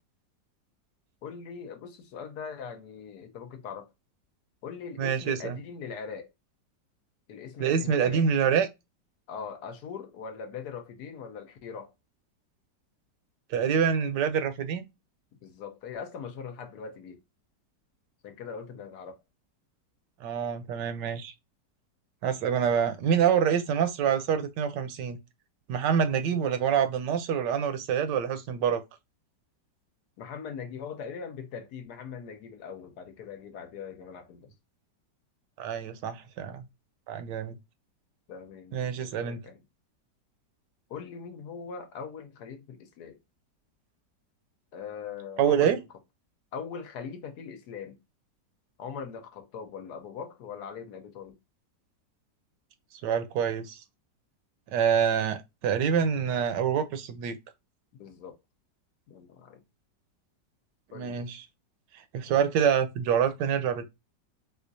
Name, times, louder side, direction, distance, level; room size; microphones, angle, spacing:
voice 1, 1.2-3.9 4.6-6.3 7.3-8.3 9.3-11.9 15.4-17.2 18.2-19.2 30.2-34.5 38.3-39.6 40.9-43.2 44.7-45.8 46.5-48.0 48.8-51.4 57.9-58.4 59.1-59.6 60.9-61.3, left 6 dB, 70° left, 1.2 m, -41 dB
voice 2, 5.0-5.6 7.6-8.7 13.5-14.8 20.2-21.3 22.2-25.2 25.7-28.8 35.6-36.7 37.1-37.5 38.7-39.4 45.4-45.8 53.0-53.8 54.7-57.4 60.9-61.4 61.9-63.8, right 8 dB, 80° right, 1.3 m, -26 dB
4.3 x 2.4 x 2.6 m
omnidirectional pair, 1.9 m